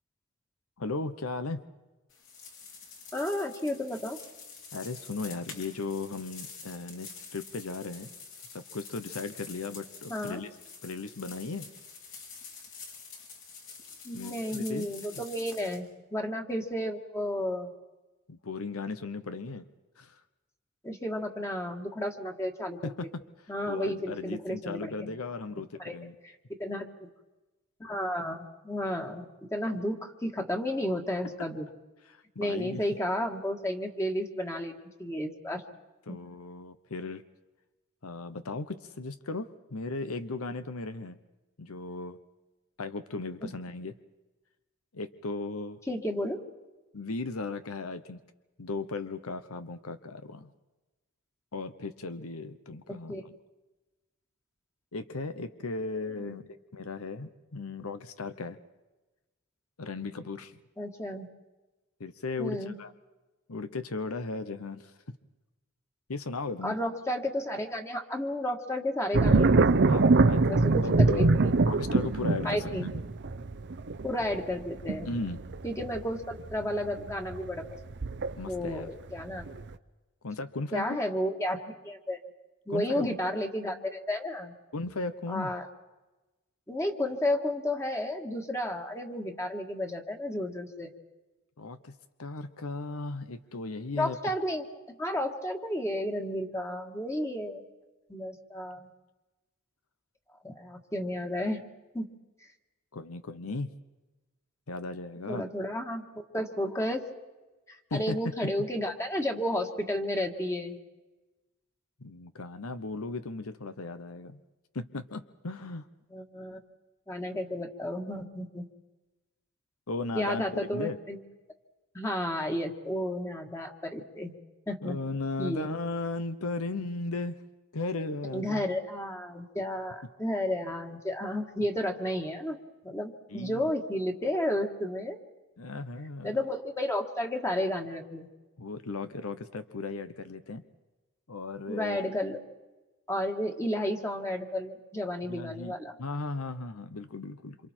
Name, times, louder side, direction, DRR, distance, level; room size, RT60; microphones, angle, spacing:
voice 1, 0.8-1.6 4.7-8.1 8.5-10.5 10.8-11.7 14.1-14.9 18.3-19.7 20.0-20.2 22.8-23.2 23.7-26.2 32.1-32.8 36.1-37.2 38.0-41.2 41.6-42.2 42.8-43.9 44.9-45.8 46.9-48.2 48.6-50.5 51.5-53.1 54.9-58.6 59.8-60.6 62.0-62.9 63.5-65.2 66.1-66.8 69.9-70.5 70.8-71.4 71.7-72.9 75.1-75.4 78.3-78.9 80.2-81.0 82.7-83.2 84.7-85.5 91.6-91.9 92.2-94.2 102.9-103.7 104.7-105.5 107.9-108.5 112.0-114.4 114.7-115.8 119.9-121.0 124.8-127.3 127.7-128.7 133.3-133.7 135.6-136.4 138.6-140.6 141.3-142.0 145.3-147.6, left 3 dB, 85° left, 11 dB, 1.0 m, -36 dB
sound 1, 2.1-15.8, left 5 dB, 65° left, 5.1 m, -47 dB
voice 2, 3.1-4.2 10.1-10.4 14.0-17.7 20.8-22.9 23.5-25.1 25.8-26.0 26.2-26.3 26.6-27.1 27.8-31.7 32.4-35.6 36.1-36.2 43.4-43.5 45.9-46.4 52.9-53.3 56.1-56.3 60.8-61.3 62.4-62.8 66.6-69.7 70.5-71.6 72.4-72.9 74.0-75.2 75.6-77.7 78.4-79.5 80.7-82.2 82.7-84.5 85.3-85.7 86.7-90.9 93.9-97.6 98.1-98.9 100.4-101.6 101.9-102.1 105.3-106.0 106.3-107.0 107.7-110.8 116.1-116.6 117.1-118.7 120.1-121.2 121.9-124.4 124.7-125.0 125.4-125.7 128.2-132.6 132.8-135.2 136.2-138.3 141.7-142.4 143.1-146.0, left 1 dB, 15° left, 3 dB, 1.8 m, -32 dB
sound 2, 69.1-78.8 79.2-79.7, right 3 dB, 55° right, 0.7 m, -24 dB
27.5 x 27.0 x 4.5 m, 1.1 s
head